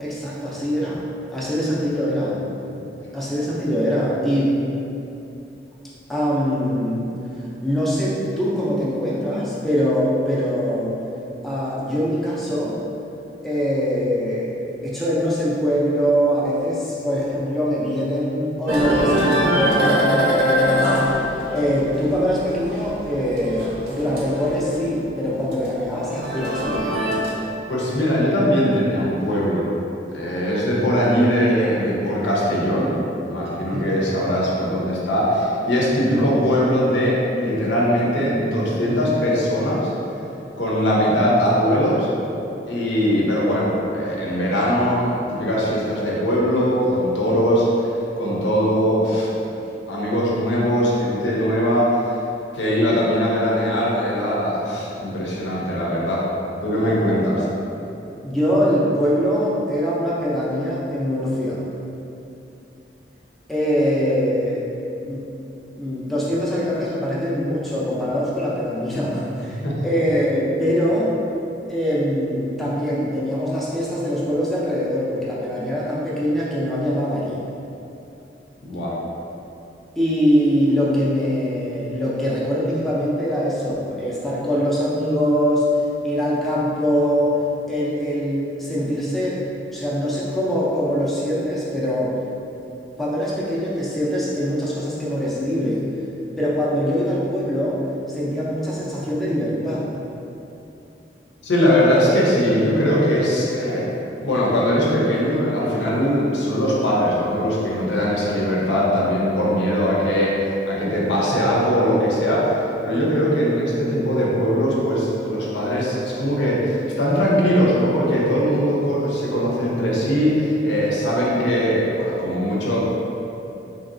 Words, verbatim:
Exacto, así era. Así de sencillo era. Así de sencillo era. Y um, no sé tú cómo te encuentras, pero, pero uh, yo en mi caso eh, echo de menos el pueblo. A veces, por ejemplo, me vienen olores. Eh, tú cuando eras pequeño, eh, durante el cole sí, pero cuando llegabas a la Pues mira, yo también tenía un pueblo. Eh, es de por allí, de, por Castellón, imagino que sabrás por dónde está. Y es un pueblo de literalmente doscientas personas, con la mitad abuelos. Y, pero bueno, en verano, típicas fiestas de pueblo, con toros, con todo, amigos nuevos, gente nueva, que iba también a veranear, era impresionante, la verdad. ¿Tú qué me cuentas? Yo, el pueblo era una pedanía en Murcia. Eh, doscientos habitantes me parecen mucho comparados con la pedanía. eh, pero eh, también teníamos las fiestas de los pueblos de alrededor, porque la pedanía era tan pequeña que no había nada allí. Wow. Y lo que, me, lo que recuerdo principalmente era eso, estar con los amigos, ir al campo, el, el sentirse, o sea, no sé cómo, cómo lo sientes, pero cuando eres pequeño te sientes en muchas cosas que no eres libre, pero cuando yo iba al pueblo sentía mucha sensación de libertad. Sí, la verdad es que sí, yo creo que es, eh, bueno, cuando eres pequeño, al final son los padres, ¿no?, los que no te dan esa libertad también por miedo a que, a que te pase algo o lo que sea, pero yo creo que en este tipo de pueblos, pues los padres es como que están tranquilos, ¿no?, porque todo el mundo se conoce entre sí, eh, saben que, bueno, como mucho,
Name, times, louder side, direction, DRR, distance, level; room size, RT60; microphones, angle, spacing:
voice 1, 0.0-1.0 1.3-2.4 3.1-4.7 6.1-7.1 7.6-11.0 11.4-12.8 13.4-14.5 14.8-21.1 21.5-27.4 33.7-34.1 36.1-36.2 58.2-61.7 63.5-64.6 65.1-65.3 65.8-71.1 71.7-77.4 80.0-85.7 86.0-89.4 89.7-92.2 93.0-95.9 96.4-97.8 98.1-99.9, equal, ahead, -8 dB, 0.4 m, -23 dB
sound 1, 18.7-24.9 25.3-27.5, equal, 60° right, 0.6 m, -23 dB
voice 2, 27.7-29.6 30.1-32.9 33.2-39.9 40.6-42.1 42.7-49.3 49.9-52.0 52.5-56.2 56.6-57.5 69.6-69.7 78.6-78.9 101.4-103.9 104.2-122.8, equal, 85° left, -5 dB, 0.6 m, -20 dB
3.1 x 2.8 x 2.5 m, 2.8 s
head